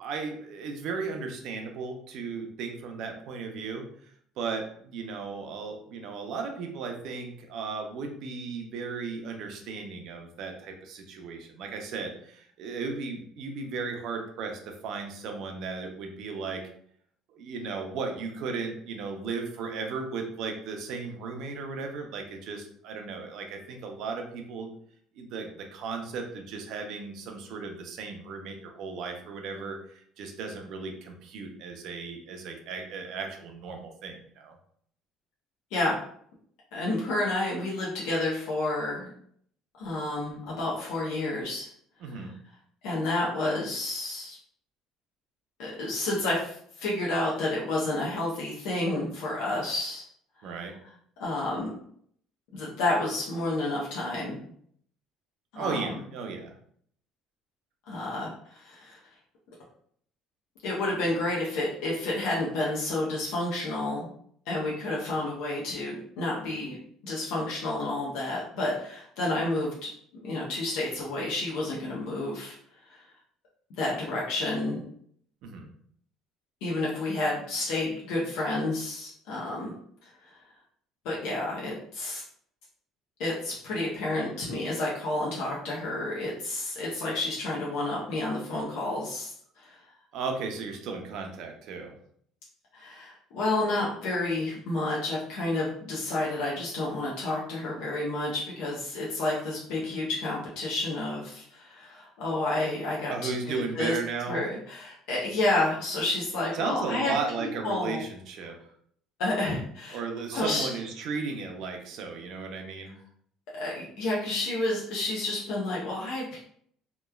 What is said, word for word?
I it's very understandable to think from that point of view, but, you know, uh, you know, a lot of people I think, uh, would be very understanding of that type of situation. Like I said, it would be you'd be very hard pressed to find someone that would be like, you know, what, you couldn't, you know, live forever with, like, the same roommate or whatever? Like, it just I don't know, like, I think a lot of people, e the the concept of just having some sort of the same roommate your whole life or whatever just doesn't really compute as a as a a a actual normal thing, you know? and her and I, we lived together for, um, about four years, Mhm. and that was uh, since I figured out that it wasn't a healthy thing for us, um, that that was more than enough time. Oh, yeah. Um Oh, yeah. uh it would have been great if it if it hadn't been so dysfunctional and we could have found a way to not be dysfunctional and all of that, but then I moved, you know, two states away. She wasn't gonna move that direction Mhm. even if we had stayed good friends, um but yeah, it's it's pretty apparent to me as I call and talk to her, it's it's like she's trying to one up me on the phone calls. Okay, so you're still in contact too. Well, not very much. I've kind of decided I just don't wanna talk to her very much because it's like this big, huge competition of, "Oh, I I got Uh, to who's do doing this," better now? or eh, yeah, so she's like, Sounds "Well, a I have lot like a people" relationship. Or that well, someone sh is treating it like so, you know what I mean? Uh, yeah, 'cause she was she's just been like, "Well, I had p"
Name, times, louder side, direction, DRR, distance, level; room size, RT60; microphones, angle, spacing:
voice 1, 0.0-3.9 4.4-16.6 17.4-24.7 25.1-34.5 42.0-42.3 50.4-50.8 55.6-56.5 75.4-75.7 90.1-91.9 103.1-104.4 106.5-108.6 109.9-112.9, right 4 dB, 60° right, 3 dB, 0.5 m, -35 dB
voice 2, 36.7-39.1 39.8-41.7 42.8-44.4 45.6-50.0 51.2-51.7 52.5-54.4 55.5-55.8 57.9-59.0 60.6-64.1 64.5-66.8 67.0-69.9 70.2-72.6 72.9-73.0 73.8-74.8 76.6-79.7 81.0-82.2 83.2-89.8 92.7-103.1 103.5-104.0 104.3-108.0 109.2-110.0 110.3-110.7 113.5-116.4, left 2 dB, 80° left, -5 dB, 0.7 m, -30 dB
2.9 x 2.2 x 2.3 m, 0.63 s
cardioid pair, 155°, 0 cm